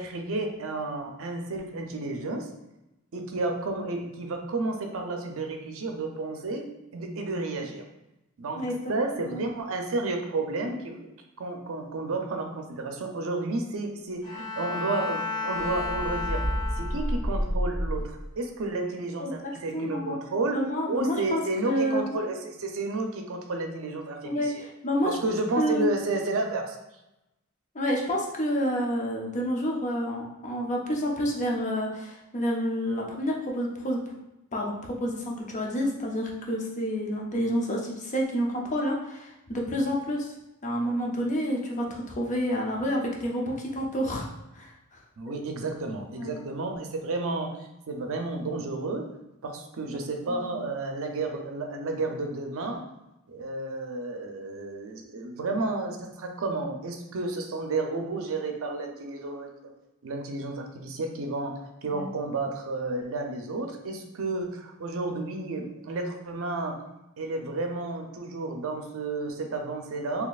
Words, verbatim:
créer un, un self-intelligence et qui, a com et qui va commencer par la suite de réfléchir, de penser et de, et de réagir. Donc ça, c'est vraiment un sérieux problème qu'on qu'on, qu'on doit prendre en considération. Aujourd'hui, c'est on doit, on, doit, on doit dire, c'est qui qui contrôle l'autre? Est-ce que l'intelligence artificielle qui le contrôle non, ou c'est nous, que... nous qui contrôlons l'intelligence artificielle? Bah, moi, Parce que je pense que c'est l'inverse. Ouais, je pense que euh, de nos jours, euh, on va plus en plus vers, euh, vers la première propos pro pardon, proposition que tu as dit, c'est-à-dire que c'est l'intelligence artificielle qui nous contrôle. Hein. De plus en plus, à un moment donné, tu vas te retrouver à la rue avec des robots qui t'entourent. Oui, exactement, exactement. Et c'est vraiment, c'est vraiment dangereux parce que je sais pas, euh, la guerre, la, la guerre de demain. Euh, Vraiment, ça sera comment? Est-ce que ce sont des robots gérés par l'intelligence artificielle qui vont, qui vont combattre euh, l'un des autres? Est-ce que aujourd'hui l'être humain il est vraiment toujours dans ce, cette avancée-là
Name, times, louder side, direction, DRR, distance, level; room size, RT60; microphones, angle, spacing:
voice 1, 0.0-2.5 3.1-6.7 6.9-7.8 8.4-8.6 8.9-11.0 11.4-16.4 16.7-24.6 25.0-26.8 45.2-49.1 49.4-52.9 53.3-59.5 60.0-66.8 67.2-70.3, right 2 dB, 65° right, 3 dB, 0.5 m, -31 dB
Bowed string instrument, 14.2-17.4, left 3 dB, 80° left, 1.1 m, -33 dB
sound 1, 15.6-18.3, equal, 15° right, 0.9 m, -30 dB
voice 2, 19.2-20.2 20.5-22.1 24.2-25.2 25.6-25.9 27.7-34.1 34.5-40.3 40.6-45.0 46.2-46.4 50.3-50.5 61.9-62.1, equal, 35° left, -1 dB, 0.6 m, -29 dB
4.0 x 2.8 x 2.4 m, 0.92 s
head